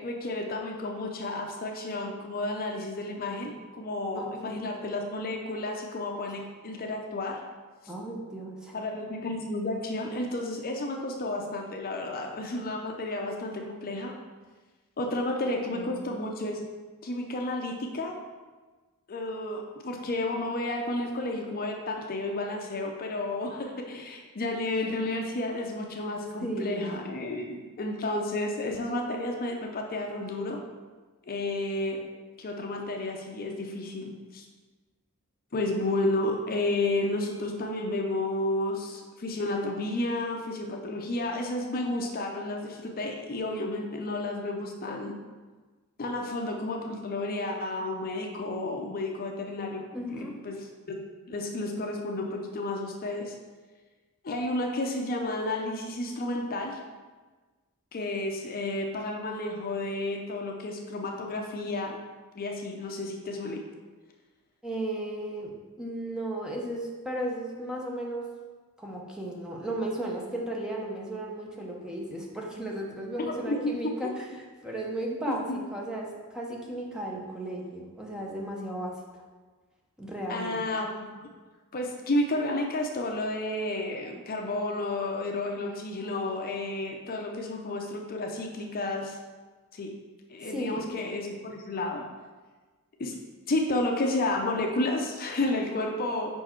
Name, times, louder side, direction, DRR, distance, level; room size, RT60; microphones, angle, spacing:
voice 1, 0.0-7.4 8.7-14.1 15.0-16.6 17.0-18.1 19.1-30.6 31.3-32.0 32.4-34.4 35.5-45.1 46.0-49.8 50.1-50.7 51.3-53.3 54.2-56.8 57.9-62.0 62.4-63.6 73.2-73.7 74.0-74.2 75.5-75.6 80.3-81.3 81.7-89.2 89.7-89.9 90.3-92.0 93.0-93.1 93.5-96.3, left 2 dB, 40° left, 2 dB, 0.6 m, -31 dB
voice 2, 7.9-8.7 15.7-16.0 26.4-26.9 49.9-50.4 64.6-68.3 68.8-74.1 74.6-78.9 80.0-80.6 90.4-90.9, right 1 dB, 5° right, -2 dB, 0.7 m, -35 dB
5.3 x 4.5 x 4.4 m, 1.3 s
head